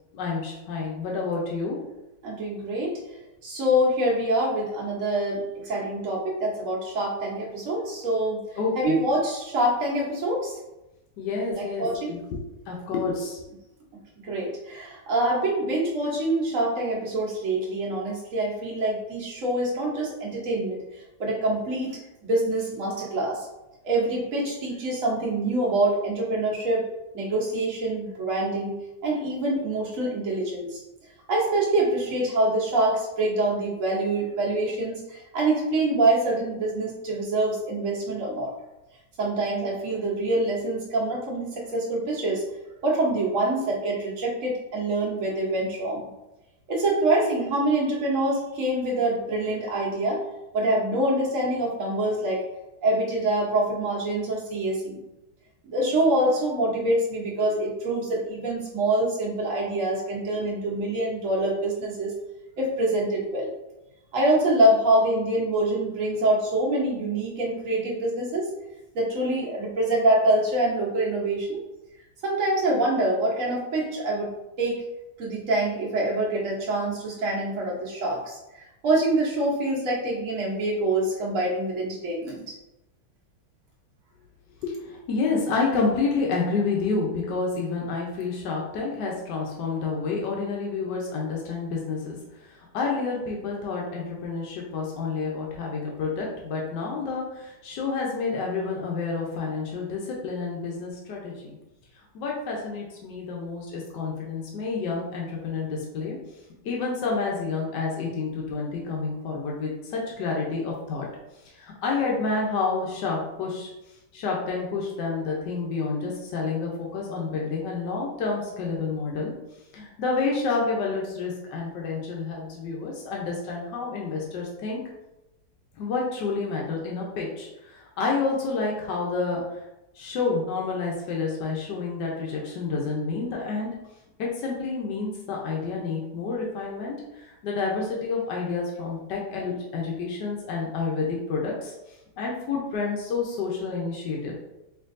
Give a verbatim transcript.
I'm sh- fine. What about you? I'm doing great. So here we are with another exciting topic that's about Shark Tank episodes. So have you Okay. watched Shark Tank episodes? You Yes, like yes, watching? of course. Okay, great. Uh, I've been binge watching Shark Tank episodes lately, and honestly, I feel like this show is not just entertainment, but a complete business masterclass. Every pitch teaches something new about entrepreneurship, negotiation, branding, and even emotional intelligence. I especially appreciate how the sharks break down the value valuations and explain why certain business deserves investment or not. Sometimes I feel the real lessons come not from the successful pitches, but from the ones that get rejected and learn where they went wrong. It's surprising how many entrepreneurs came with a brilliant idea but have no understanding of numbers like EBITDA, profit margins, or C A C. The show also motivates me because it proves that even small, simple ideas can turn into million dollar businesses if presented well. I also love how the Indian version brings out so many unique and creative businesses that truly represent our culture and local innovation. Sometimes I wonder what kind of pitch I would take to the tank if I ever get a chance to stand in front of the sharks. Watching the show feels like taking an M B A course combining with entertainment. Yes, I completely agree with you because even I feel Shark Tank has transformed the way ordinary viewers understand businesses. Earlier, people thought entrepreneurship was only about having a product, but now the show has made everyone aware of financial discipline and business strategy. What fascinates me the most is confidence may young entrepreneur display, even some as young as eighteen to twenty coming forward with such clarity of thought. I admire how Shark push Shark Tank push them the thing beyond just selling the focus on building a long-term scalable model. The way Shark evaluates risk and potential helps viewers understand how investors think, what truly matters in a pitch. I also like how the show normalizes failures by showing that rejection doesn't mean the end. It simply means the idea need more refinement. The diversity of ideas from tech ed- educations and Ayurvedic products and food brands so social initiative.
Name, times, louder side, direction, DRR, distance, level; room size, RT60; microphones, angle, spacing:
voice 1, 0.1-1.8 8.6-9.0 11.2-12.4 12.7-13.4 84.6-92.2 92.4-101.6 102.1-106.2 106.6-111.1 111.6-113.7 114.1-119.3 119.7-124.8 125.8-129.4 130.0-133.7 134.2-141.7 142.2-144.3, left 4 dB, 85° left, -2 dB, 1.4 m, -29 dB
voice 2, 2.2-2.9 3.4-8.4 8.8-10.6 11.4-12.2 14.2-20.8 21.2-23.5 23.8-26.9 27.1-28.8 29.0-30.8 31.3-38.5 39.2-42.4 42.8-46.1 46.7-50.2 50.5-52.4 52.8-55.0 55.7-62.1 62.6-63.5 64.1-68.5 68.9-71.6 72.2-74.3 74.6-74.8 75.2-78.4 78.8-82.5, right 1 dB, 55° right, -3 dB, 1.3 m, -25 dB
4.5 x 3.3 x 2.5 m, 0.95 s
omnidirectional pair, 1.8 m